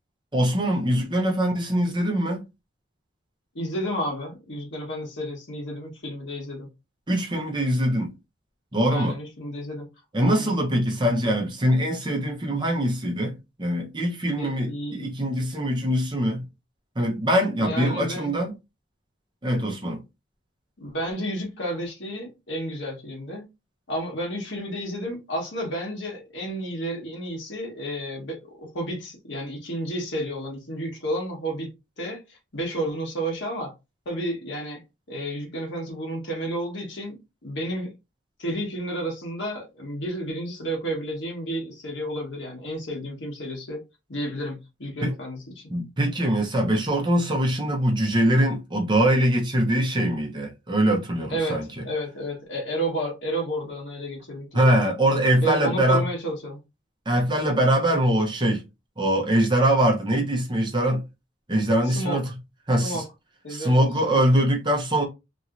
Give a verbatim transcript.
Osman'ım, Yüzüklerin Efendisi'ni izledin mi? İzledim abi. Yüzükler Efendisi serisini izledim. Üç filmi de izledim. Üç filmi de izledin. Doğru Aynen mu? üç filmi de izledim. E nasıldı peki sence yani? Senin en sevdiğin film hangisiydi? Yani ilk filmi E, mi, i- ikincisi mi, üçüncüsü mü? Hani ben, ya benim yani ben açımdan, evet Osman'ım. bence Yüzük Kardeşliği en güzel filmdi. Ama ben üç filmi de izledim. Aslında bence en iyiler, en iyisi e, Be- Hobbit, yani ikinci seri olan, ikinci üçlü olan Hobbit'te Beş Ordu'nun Savaşı, ama tabii yani e, Yüzüklerin Efendisi bunun temeli olduğu için benim seri filmler arasında bir birinci sıraya koyabileceğim bir seri olabilir, yani en sevdiğim film serisi diyebilirim Yüzüklerin Pe- Efendisi için. Peki mesela Beş Ordu'nun Savaşı'nda bu cücelerin o dağı ele geçirdiği şey miydi? Öyle hatırlıyorum Evet, sanki. evet, evet. E, Erobar, Erebor Dağı'nı ele He, geçirdikleri. orada Ve elflerle onu beraber korumaya çalışalım. elflerle beraber mi o şey, o ejderha vardı. Neydi ismi ejderhanın? Ejderhanın ismini Smoke. hatır. Ha, S- Smoke. Ejderhanın Smaug'u Smoke. öldürdükten sonra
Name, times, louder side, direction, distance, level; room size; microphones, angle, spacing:
voice 1, 0.3-2.4 7.1-8.1 8.7-9.2 10.1-13.3 13.6-16.4 17.0-18.5 19.4-20.0 45.0-45.1 45.7-51.8 54.5-56.0 57.1-58.6 59.0-61.0 61.5-62.3 62.7-63.0 63.5-65.0, right 1 dB, 25° right, 0.7 m, -23 dB
voice 2, 3.5-6.7 8.9-9.8 10.2-10.5 14.4-15.1 17.6-18.4 20.8-23.4 23.9-31.7 32.0-33.7 34.0-34.8 35.1-37.2 37.4-37.9 38.4-43.8 44.1-45.7 51.3-51.6 51.8-54.8 55.4-56.6 61.8-62.2 62.8-63.0 63.4-64.2, right 1 dB, 75° left, 1.3 m, -31 dB
2.9 x 2.8 x 2.5 m
head